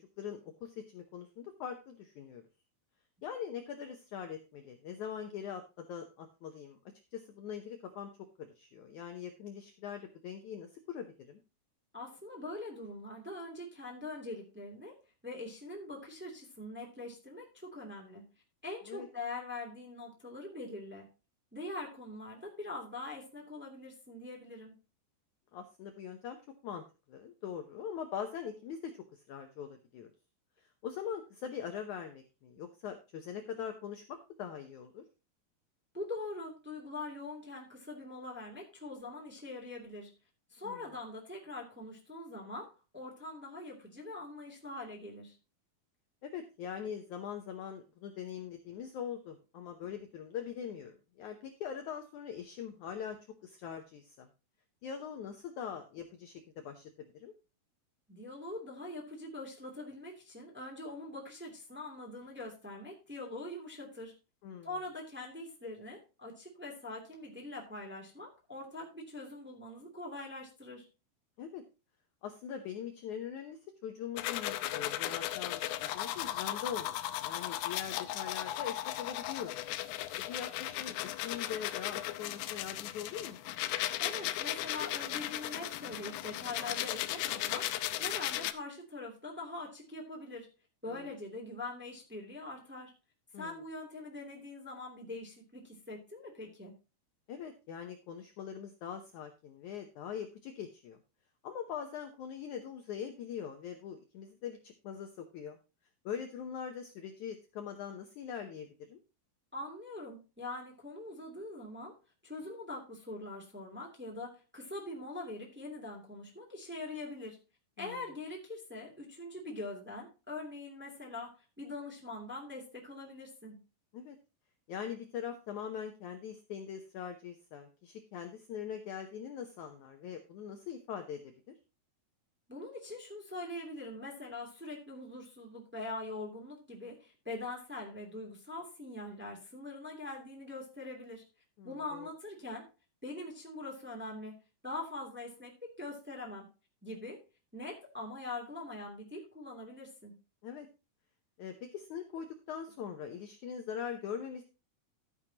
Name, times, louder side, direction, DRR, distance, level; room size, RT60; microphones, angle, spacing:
voice 1, 0.2-2.4 3.2-6.8 7.1-8.1 8.4-11.4 18.9-19.1 25.5-26.4 26.6-30.1 30.8-35.0 40.6-40.9 46.2-53.2 53.4-54.3 54.8-57.3 64.4-64.7 71.4-71.6 72.2-79.6 80.2-83.4 90.9-91.1 93.3-93.6 97.3-101.0 101.4-105.6 106.1-109.0 117.8-118.1 123.9-124.2 124.7-131.6 141.6-142.1 150.4-150.7 151.4-154.4, left 8 dB, 70° left, 6 dB, 1.9 m, -42 dB
voice 2, 11.9-15.0 15.2-18.2 18.6-21.1 21.5-24.7 35.9-40.1 40.5-45.4 58.1-64.1 64.6-70.9 84.0-87.7 88.0-90.5 90.8-92.9 93.4-96.7 109.5-112.0 112.2-117.4 117.8-123.6 132.5-141.2 141.6-142.7 143.0-144.4 144.6-146.5 146.8-147.2 147.5-150.1, left 2 dB, 5° right, 0 dB, 2.0 m, -43 dB
sound 1, 74.2-88.5, left 14 dB, 90° left, 2.7 m, -36 dB
12.0 x 9.8 x 2.9 m, 0.30 s
omnidirectional pair, 4.4 m